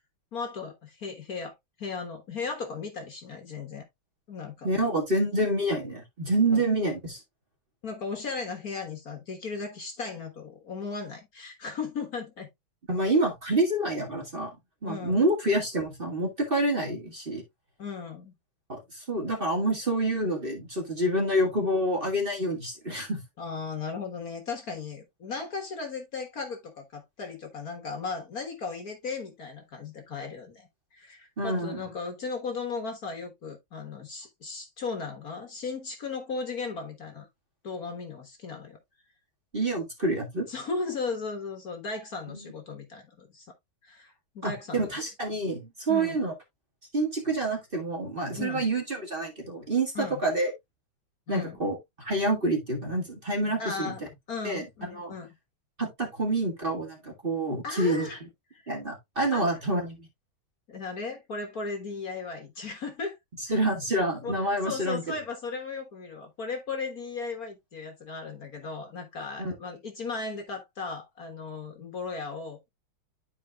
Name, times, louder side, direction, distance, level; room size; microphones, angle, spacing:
voice 1, 0.3-3.8 4.3-4.7 6.5-6.6 7.8-12.5 14.8-15.2 17.8-18.3 23.4-37.3 37.6-38.8 40.5-43.5 43.8-45.1 45.9-46.2 48.4-48.6 49.9-50.2 51.3-51.6 53.6-54.0 54.3-55.3 57.6-58.2 58.5-58.6 59.3-59.6 60.7-63.1 63.5-63.6 63.9-72.7, left 4 dB, 45° left, 1.7 m, -36 dB
voice 2, 4.6-7.2 12.9-14.6 14.8-17.4 18.7-23.2 31.4-31.8 39.5-40.5 44.4-46.3 46.9-50.5 51.3-53.9 54.4-55.1 55.8-58.1 58.7-60.1 63.5-65.0 69.4-69.5, right 1 dB, 25° right, 1.8 m, -27 dB
12.0 x 4.8 x 2.3 m
omnidirectional pair, 2.3 m